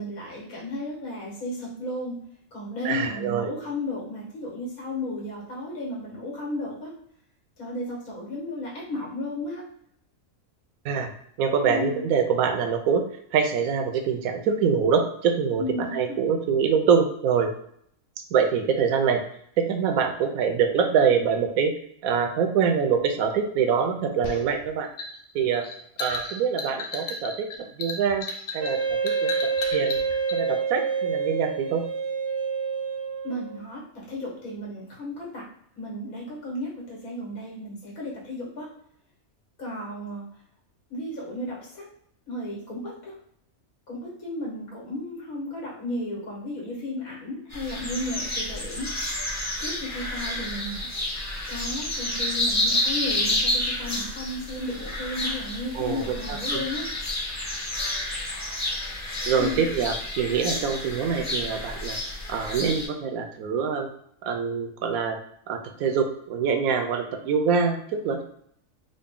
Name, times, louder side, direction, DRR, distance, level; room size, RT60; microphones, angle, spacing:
voice 1, 0.0-2.1 2.5-6.9 7.6-9.6 11.7-12.0 15.6-16.2 33.2-33.8 34.1-35.5 35.8-38.7 39.6-40.2 40.9-41.9 42.3-43.1 43.9-48.9 49.6-50.9 51.5-56.9 59.4-59.6, left 1 dB, 80° left, -3 dB, 1.7 m, -34 dB
voice 2, 2.8-3.5 10.8-11.1 11.4-13.0 13.3-15.6 15.9-17.5 18.3-19.2 19.6-21.7 22.0-24.9 25.3-25.7 26.0-27.5 27.8-28.3 28.5-29.3 29.7-30.0 30.3-31.8 55.7-56.6 59.3-62.0 62.3-63.9 64.2-65.2 65.5-68.2, right 6 dB, 80° right, 6 dB, 1.0 m, -24 dB
sound 1, 24.2-30.4, left 3 dB, 60° left, 0.6 m, -35 dB
Wind instrument woodwind instrument, 28.6-33.7, right 5 dB, 60° right, 0.7 m, -27 dB
sound 2, 47.5-62.9, left 1 dB, 15° left, 0.8 m, -30 dB
3.8 x 2.1 x 3.6 m, 0.70 s
omnidirectional pair, 1.5 m